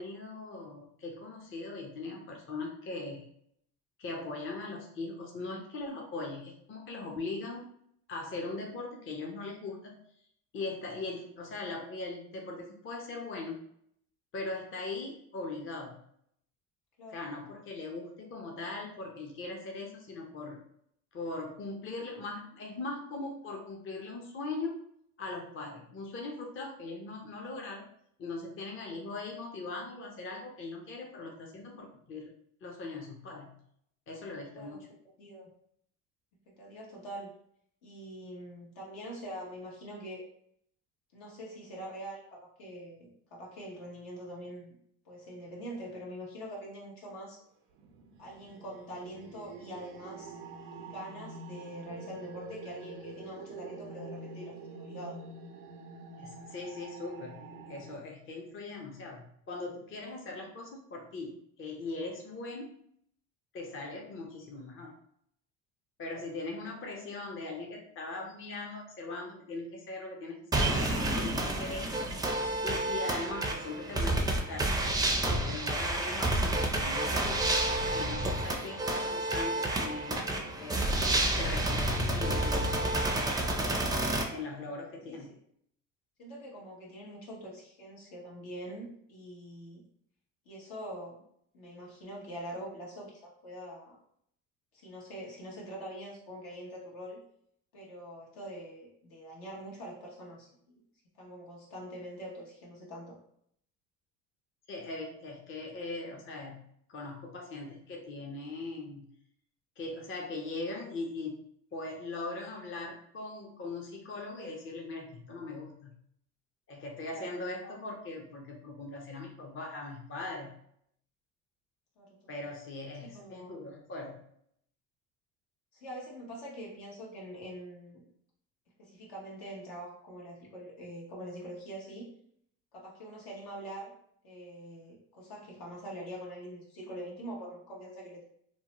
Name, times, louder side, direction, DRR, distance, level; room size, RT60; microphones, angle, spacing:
voice 1, 0.0-3.3 4.0-7.7 8.1-10.0 10.5-13.6 14.3-16.0 17.1-20.6 21.1-24.7 25.2-27.9 28.2-32.3 32.6-33.6 34.1-34.9 56.2-57.4 57.7-62.8 63.5-64.9 66.0-71.9 72.6-74.7 75.3-77.4 77.9-80.9 81.3-82.9 84.3-85.3 104.7-106.6 106.9-109.1 109.8-111.3 111.7-116.0 116.7-120.6 122.3-124.2, left 3 dB, 35° left, 0 dB, 0.6 m, -40 dB
voice 2, 35.2-35.5 36.6-37.3 37.8-40.2 41.1-44.8 45.0-47.4 48.2-50.4 50.8-55.2 66.1-66.2 84.5-84.7 85.1-85.4 86.2-89.8 90.4-91.2 91.5-94.0 94.7-97.2 97.7-100.8 101.2-103.1 117.1-117.4 122.0-122.1 122.4-122.5 123.0-123.6 125.7-128.1 128.8-132.1 132.7-133.9 134.2-138.2, equal, 75° left, -3 dB, 1.2 m, -44 dB
sound 1, 47.8-58.0, right 3 dB, 90° right, 0.5 m, -46 dB
sound 2, 70.5-84.2, right 1 dB, 10° right, 0.4 m, -30 dB
2.9 x 2.1 x 2.9 m, 0.69 s
supercardioid pair, 85°, 36 cm